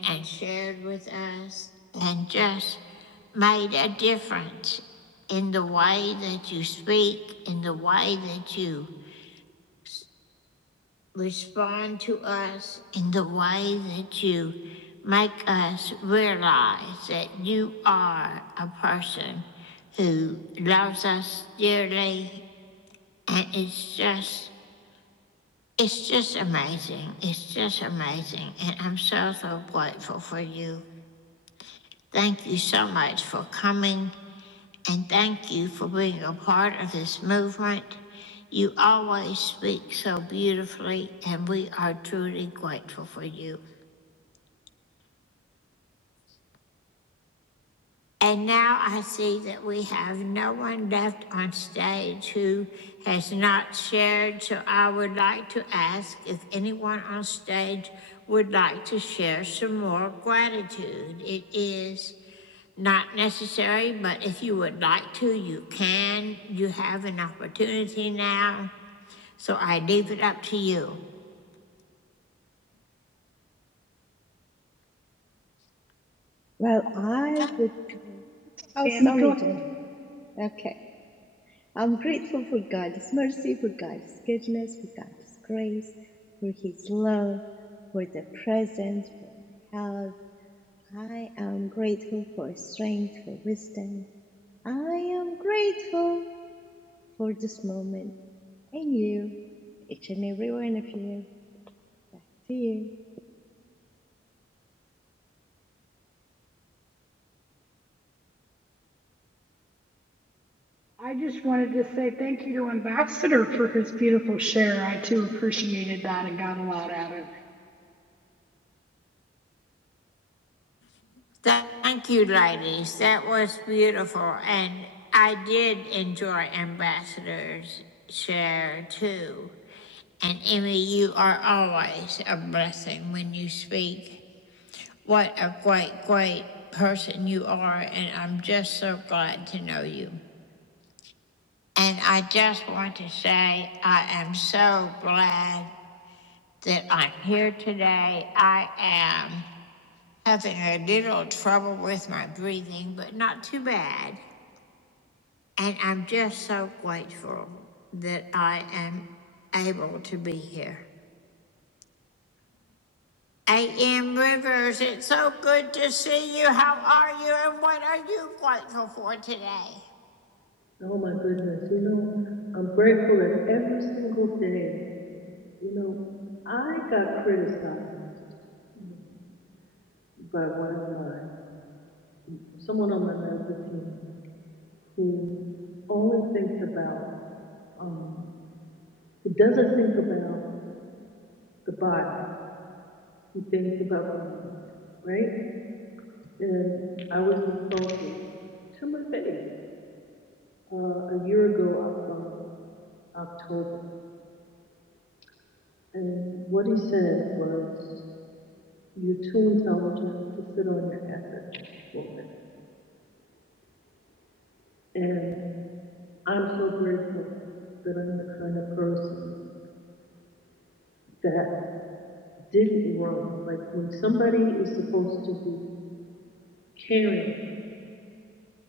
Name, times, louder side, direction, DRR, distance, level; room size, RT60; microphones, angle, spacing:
voice 1, 0.0-1.7 1.9-2.8 3.3-4.8 5.3-7.2 7.4-9.3 9.9-10.0 11.1-22.4 23.3-24.5 25.8-30.8 31.6-31.8 32.1-34.1 34.4-34.5 34.8-43.6 48.2-62.1 62.8-68.7 69.1-71.0 77.4-77.5 121.4-127.8 128.1-134.2 134.7-136.4 136.7-140.2 141.8-145.7 146.6-149.4 150.2-154.2 155.6-157.7 157.9-159.0 159.5-160.8 163.5-169.8, left 4 dB, 80° left, 12 dB, 0.8 m, -26 dB
voice 2, 76.6-77.7 78.0-78.2 78.7-79.6 80.4-80.8 81.7-84.7 85.0-85.1 85.5-85.8 86.4-87.4 87.9-89.3 89.7-90.1 90.9-94.0 94.6-96.3 97.2-98.1 98.7-99.3 99.9-101.3 102.5-102.9, equal, 10° left, 4 dB, 0.7 m, -29 dB
voice 3, 78.8-79.3 111.0-117.3, right 1 dB, 10° right, -2 dB, 1.1 m, -25 dB
voice 4, 170.8-172.1 172.5-174.8 175.6-176.0 176.4-178.0 178.7-179.0 180.2-181.2 181.5-181.6 182.3-182.4 182.7-183.4 183.7-184.0 185.0-185.4 185.9-187.0 187.8-188.3 189.2-190.4 191.7-192.1 193.3-194.5 195.0-195.3 196.4-196.8 197.1-198.2 198.8-199.4 200.7-202.4 203.1-203.7 205.9-207.7 208.9-210.1 210.6-211.2 211.5-211.6 211.9-212.1 214.9-215.4 216.2-217.3 217.8-219.3 221.2-221.5 222.5-225.7 226.8-227.3, left 1 dB, 60° left, 0 dB, 3.3 m, -26 dB
29.0 x 20.5 x 9.4 m, 2.6 s
head